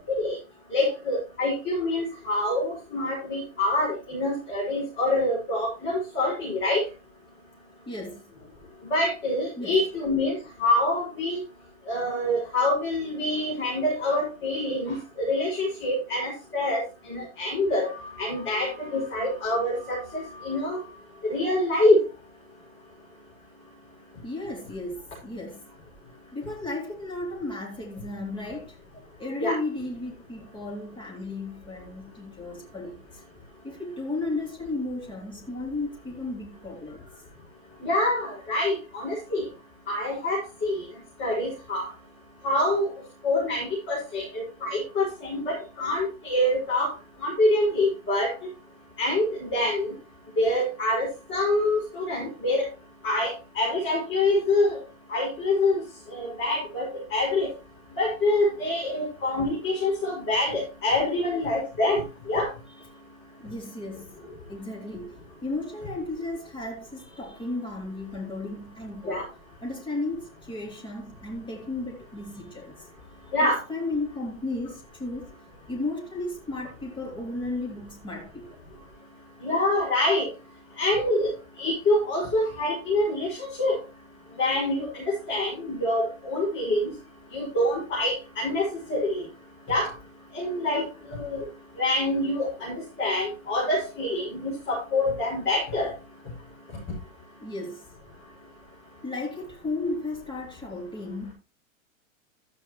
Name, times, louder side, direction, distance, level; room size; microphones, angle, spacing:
voice 1, 0.7-6.8 8.9-11.4 11.9-15.0 15.3-16.8 17.1-20.8 21.3-22.0 29.4-29.6 37.8-39.4 39.9-40.8 41.2-41.9 42.4-42.9 43.2-46.9 47.2-48.3 49.0-49.9 50.4-52.6 53.0-54.8 55.1-55.8 56.1-57.5 58.0-62.0 62.3-62.5 69.1-69.2 73.3-73.6 79.4-80.3 80.8-81.3 81.6-83.8 84.4-86.8 87.3-89.2 89.7-89.9 90.3-90.8 91.2-91.4 91.8-95.9, left 1 dB, 30° left, 6.5 m, -26 dB
voice 2, 7.9-8.2 9.6-9.9 24.2-25.6 26.3-28.8 29.2-33.2 33.6-37.1 63.4-64.1 64.5-69.3 69.6-72.7 73.4-75.3 75.7-78.6 97.4-97.9 99.0-101.3, left 2 dB, 10° left, 3.5 m, -34 dB
13.0 x 9.2 x 3.2 m
hypercardioid pair, 125°, 40 cm